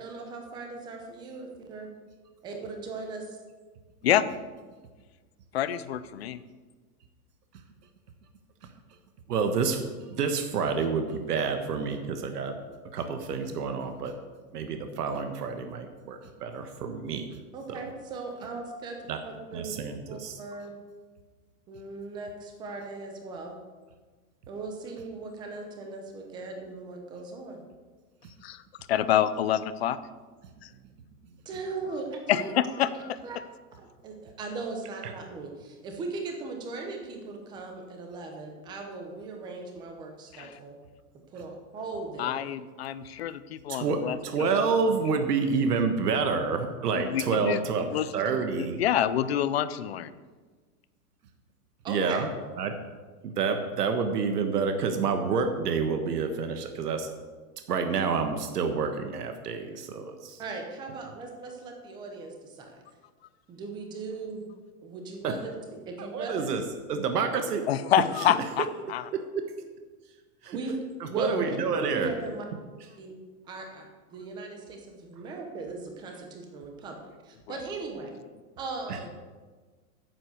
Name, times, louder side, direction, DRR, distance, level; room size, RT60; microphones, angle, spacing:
voice 1, 0.0-1.9 2.4-3.4 17.5-19.8 20.1-20.7 21.7-23.6 24.5-27.6 31.4-32.5 32.9-33.4 33.8-40.8 41.3-42.5 51.8-52.2 60.4-62.8 63.5-64.5 64.8-65.5 65.8-66.5 70.5-70.8 71.1-72.5 73.0-73.2 73.4-78.1 78.6-79.1, right 3 dB, 10° right, 3 dB, 0.8 m, -38 dB
voice 2, 5.5-6.4 28.4-28.6 28.9-30.0 30.6-30.7 32.3-32.9 40.3-40.6 42.2-44.5 46.9-47.6 47.9-48.1 48.6-50.1 67.7-69.1 77.5-77.6, left 11 dB, 45° left, 14 dB, 0.5 m, -27 dB
voice 3, 9.3-9.8 10.1-12.6 12.9-14.1 14.5-17.3 17.7-17.8 19.1-19.2 19.5-20.4 35.0-35.1 43.7-48.8 51.9-52.3 52.6-52.7 53.2-57.1 57.7-60.4 65.2-65.4 66.0-66.6 66.9-67.6 69.1-69.4 70.4-70.6 71.0-72.1 78.9-79.0, right 5 dB, 85° right, 6 dB, 1.4 m, -28 dB
10.0 x 7.9 x 6.4 m, 1.4 s
supercardioid pair, 170°, 46 cm